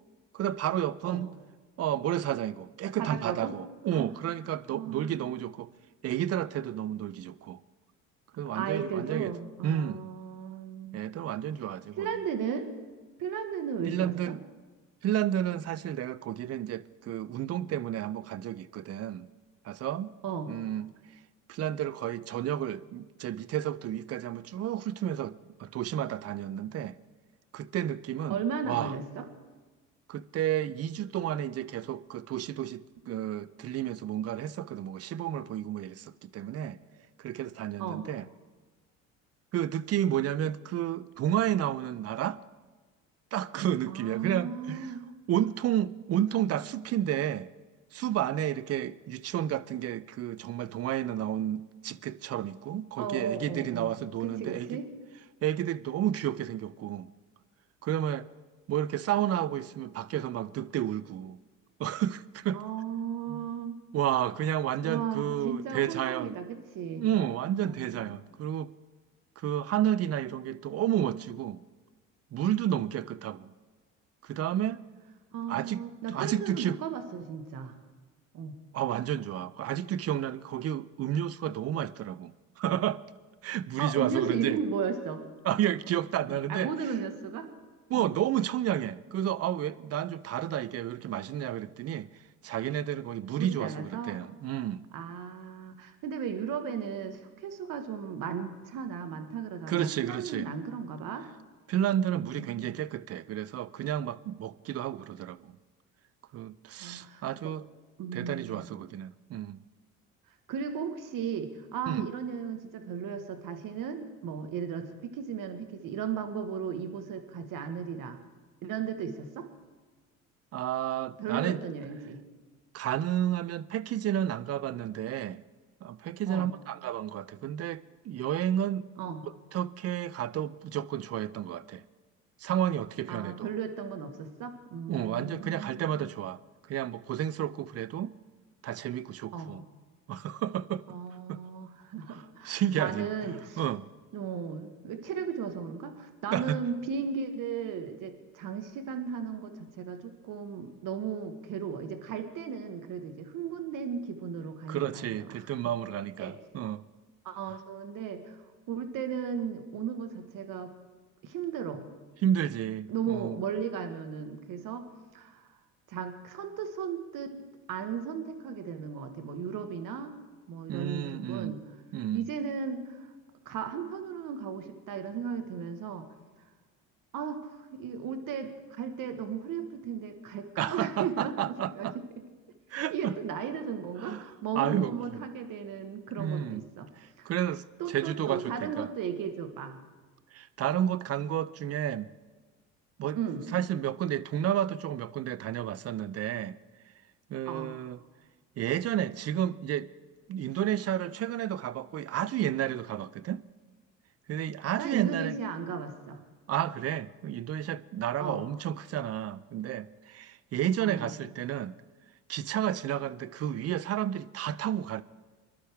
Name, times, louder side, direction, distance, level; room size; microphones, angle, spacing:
voice 1, 0.3-1.3 1.8-5.7 6.0-7.6 8.4-9.3 9.6-10.1 10.9-12.1 13.9-14.4 15.0-19.3 19.6-20.1 20.5-20.9 21.5-27.0 27.5-28.9 30.1-36.8 37.2-38.2 39.5-42.4 43.3-44.9 45.3-47.5 47.9-54.8 55.4-57.1 57.8-58.3 58.7-61.4 61.8-62.6 63.3-63.4 63.9-66.4 67.0-68.7 69.4-71.6 72.3-73.5 74.2-74.8 75.5-76.8 78.7-82.3 82.6-83.0 83.4-84.6 85.4-86.7 87.9-92.1 92.4-94.9 99.7-100.5 101.7-105.5 106.3-107.7 108.1-109.6 111.9-112.1 120.5-121.6 122.7-125.4 125.8-128.9 129.5-131.8 132.4-133.5 134.9-136.4 136.7-138.1 138.6-139.6 140.1-140.8 141.3-141.4 142.1-143.9 146.3-146.6 154.7-156.8 162.2-163.4 170.7-171.6 171.9-172.2 180.6-182.0 182.7-183.1 184.0-184.2 184.5-185.2 186.2-186.6 187.0-188.9 190.3-192.1 193.0-193.2 193.5-196.6 197.3-198.0 198.6-199.9 200.3-203.4 204.3-205.3 206.5-211.7 212.3-215.0, right 11 dB, 40° right, 0.6 m, -31 dB
voice 2, 3.0-3.6 3.9-4.2 4.7-5.2 8.5-11.0 12.0-12.7 13.2-14.4 20.2-20.5 28.3-29.2 37.8-38.1 43.9-45.1 53.0-54.9 62.5-63.8 64.8-67.0 67.6-68.3 75.3-77.8 78.3-78.5 83.8-85.2 86.3-87.5 87.9-88.1 93.3-94.2 94.9-101.3 102.1-102.7 106.8-107.5 108.0-108.6 110.5-118.2 118.6-119.5 121.2-122.2 126.3-126.5 129.0-129.2 133.1-136.1 139.3-139.6 140.9-143.6 144.1-155.5 156.2-156.3 157.2-158.4 158.7-160.7 161.2-161.9 162.9-164.8 165.1-165.5 165.9-170.1 170.5-171.6 172.1-173.1 173.4-176.1 177.1-182.2 182.7-186.9 187.2-187.3 187.8-189.8 193.1-193.5 197.5-197.7 204.8-206.2 208.2-208.4 210.8-211.1, right 7 dB, 55° right, 1.6 m, -35 dB
25.0 x 11.5 x 3.6 m
hypercardioid pair, 65°, 39 cm